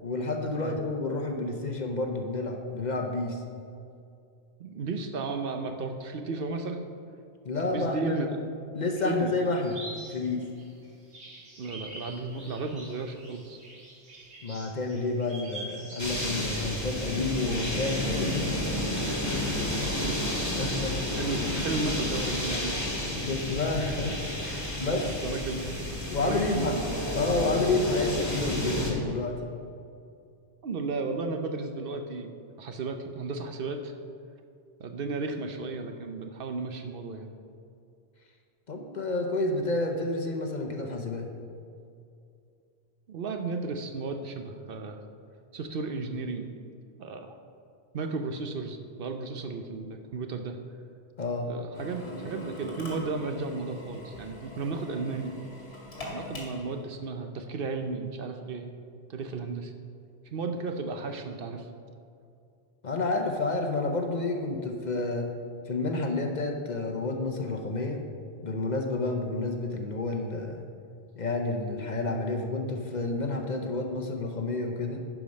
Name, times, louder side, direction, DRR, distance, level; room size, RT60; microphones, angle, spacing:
voice 1, 0.0-3.4 7.4-8.2 8.7-9.8 10.1-10.5 14.4-18.5 20.6-21.0 23.1-25.4 26.1-26.7 27.1-29.4 38.7-41.3 51.2-51.5 62.8-65.3 65.7-68.0 68.4-70.6 71.2-75.0, left 2 dB, 45° left, 3 dB, 0.9 m, -30 dB
voice 2, 4.6-6.9 7.6-8.3 9.0-9.3 11.6-13.6 19.9-20.3 20.7-22.7 24.8-25.8 26.3-26.8 30.6-32.3 32.6-33.9 34.8-37.3 43.1-45.0 45.5-46.5 47.0-47.3 47.9-50.6 51.5-55.3 56.1-58.7 59.1-59.7 60.3-61.7, right 4 dB, 65° right, 6 dB, 0.8 m, -34 dB
sound 1, 8.9-16.4, right 1 dB, 90° right, 2.4 m, -45 dB
sound 2, 16.0-28.9, left 1 dB, 15° left, 1.5 m, -31 dB
Drill, 51.7-56.8, left 2 dB, 85° left, 2.1 m, -42 dB
11.0 x 5.0 x 5.2 m, 2.5 s
omnidirectional pair, 1.1 m